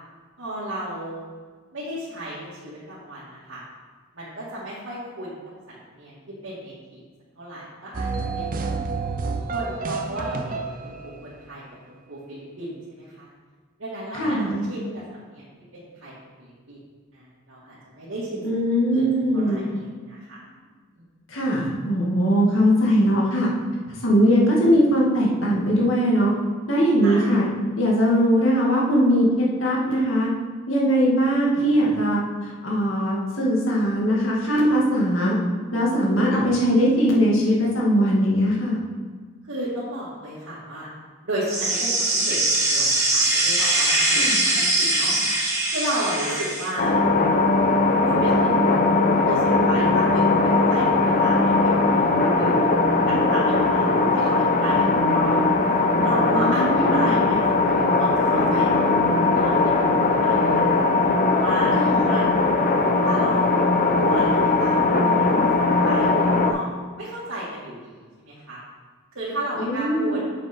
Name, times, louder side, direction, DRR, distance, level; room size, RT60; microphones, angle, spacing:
voice 1, 0.4-1.2 1.7-3.6 4.1-5.4 5.7-7.0 7.4-8.1 8.3-8.7 9.5-13.3 13.8-14.4 14.7-15.4 15.7-16.8 17.1-18.4 18.9-19.0 19.3-20.4 21.0-21.1 27.0-27.4 39.4-40.9 41.2-45.1 45.7-47.0 48.0-48.5 49.3-52.0 52.4-52.5 53.1-55.4 56.0-59.7 60.2-60.8 61.3-62.3 63.0-63.6 63.9-65.3 65.8-66.7 66.9-68.6 69.2-70.2, right 1 dB, 75° right, -10 dB, 2.1 m, -33 dB
sound 1, 7.9-11.2, right 4 dB, 45° right, 0.7 m, -29 dB
voice 2, 14.2-14.6 18.4-19.7 21.3-23.5 23.9-26.3 26.7-27.5 27.8-30.3 30.7-35.4 35.7-38.8 44.2-44.5 56.3-57.2 61.8-62.2 69.6-70.2, equal, 75° left, -4 dB, 2.1 m, -20 dB
sound 2, 41.5-46.7, right 2 dB, 15° right, 1.8 m, -22 dB
sound 3, 46.8-66.5, left 3 dB, 45° left, 0.9 m, -19 dB
7.4 x 7.1 x 4.4 m, 1.5 s
head